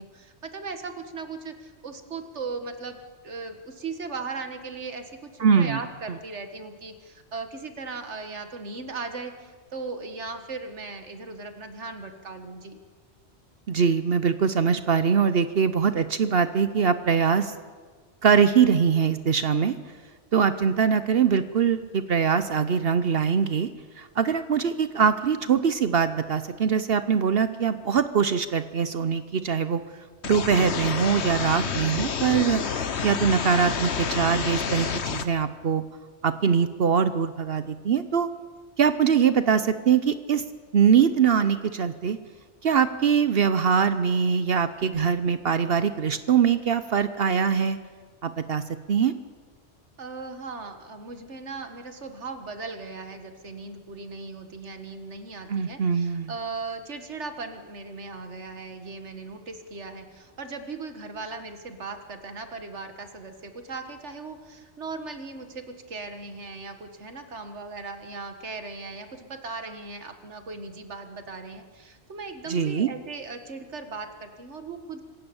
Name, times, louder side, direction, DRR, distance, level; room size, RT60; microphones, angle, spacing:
voice 1, 0.0-12.8 50.0-75.0, right 4 dB, 75° right, 7 dB, 2.0 m, -38 dB
voice 2, 5.4-5.8 13.7-17.5 18.2-19.8 20.3-23.7 24.0-29.8 30.2-35.8 36.2-38.3 38.8-40.4 40.7-42.2 42.6-47.8 48.2-48.6 48.9-49.1 55.5-56.3 72.5-72.9, right 6 dB, 60° right, 12 dB, 0.9 m, -22 dB
sound 1, 30.2-35.2, left 6 dB, 70° left, 1.3 m, -29 dB
26.5 x 16.0 x 7.0 m, 1.5 s
omnidirectional pair, 1.2 m